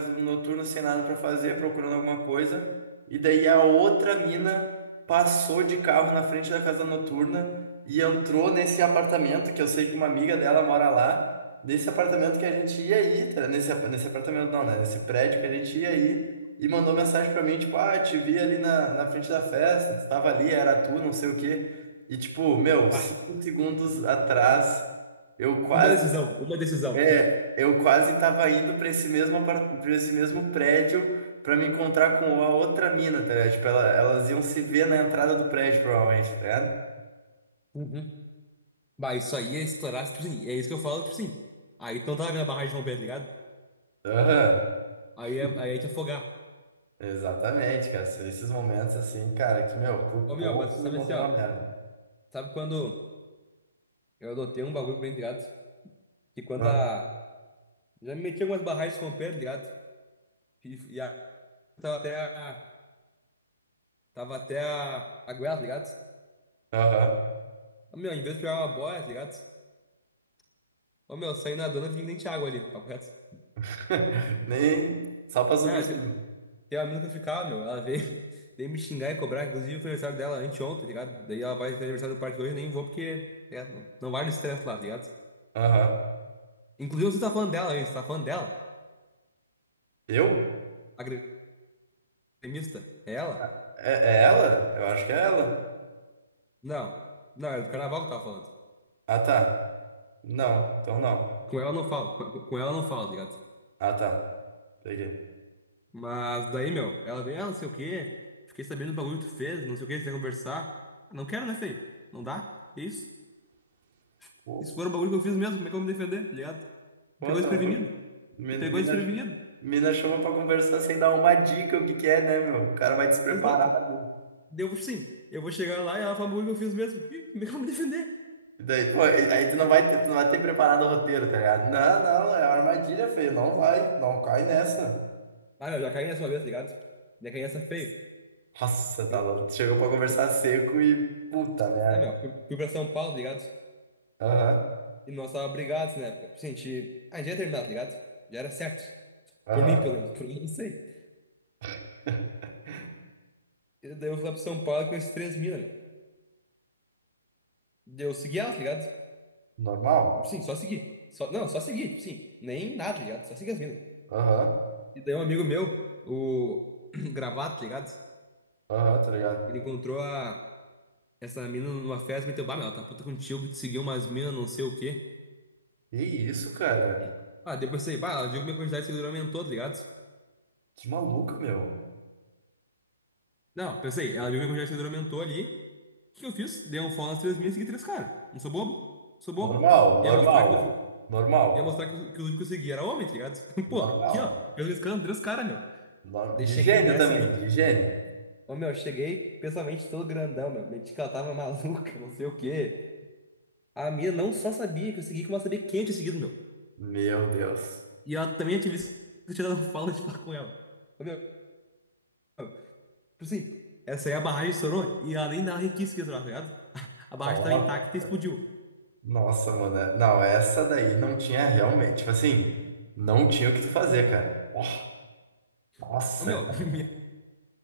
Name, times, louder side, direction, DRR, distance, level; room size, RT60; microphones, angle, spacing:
voice 1, 0.0-2.7 3.1-4.7 5.1-7.6 7.9-11.3 11.6-16.3 16.6-21.7 22.1-23.0 23.3-24.8 25.4-25.9 26.9-27.3 27.6-36.7 44.0-44.6 45.4-45.5 47.0-51.6 56.6-56.7 66.7-67.2 73.6-75.0 75.3-76.1 85.5-86.0 90.1-90.5 93.8-95.5 99.1-99.5 100.2-101.3 103.8-104.2 104.8-105.1 114.5-114.6 117.2-117.7 118.4-119.0 119.6-124.1 128.6-135.0 138.6-142.0 144.2-144.6 149.5-149.8 151.6-151.8 152.1-152.9 159.6-160.2 164.1-164.6 168.7-169.5 175.9-177.0 180.8-181.8 189.4-190.7 191.1-191.6 193.7-194.2 196.0-198.0 206.8-207.7 217.3-217.7 218.0-218.1 219.0-222.5 223.0-224.8 225.8-226.4, right 6 dB, 35° right, 2 dB, 4.2 m, -24 dB
voice 2, 25.7-27.0 37.7-38.1 39.0-41.4 41.8-43.3 45.2-46.3 50.3-51.3 52.3-53.0 54.2-55.5 56.4-57.1 58.0-59.7 60.6-61.1 61.8-62.6 64.2-65.9 67.9-69.4 71.1-73.1 75.6-76.0 76.7-83.2 83.5-85.1 86.8-88.5 91.0-91.2 92.4-93.4 96.6-96.9 97.4-98.4 101.5-103.3 105.9-108.1 108.5-110.7 111.1-111.8 112.1-112.5 112.8-113.0 114.2-114.3 114.6-116.6 117.2-117.9 118.6-119.4 123.3-123.6 124.5-125.1 125.3-128.1 135.6-136.7 137.2-137.9 139.1-139.2 140.1-140.2 141.9-143.5 145.1-147.9 148.3-148.9 149.6-150.8 153.8-155.7 157.9-158.9 160.3-160.8 161.1-163.8 165.0-165.8 166.1-166.6 166.9-167.9 169.5-170.4 171.2-175.0 177.5-179.8 183.6-185.5 186.2-188.8 189.2-189.6 190.0-190.6 191.5-194.3 194.6-195.6 196.3-197.3 198.5-202.8 203.8-206.4 208.1-208.9 209.3-210.5 211.0-211.2 212.4-212.5 213.2-213.5 213.9-218.4 226.2-226.8, left 1 dB, 5° left, 1 dB, 2.1 m, -32 dB
20.5 x 19.5 x 9.2 m, 1.2 s
figure-of-eight pair, 140°, 0 cm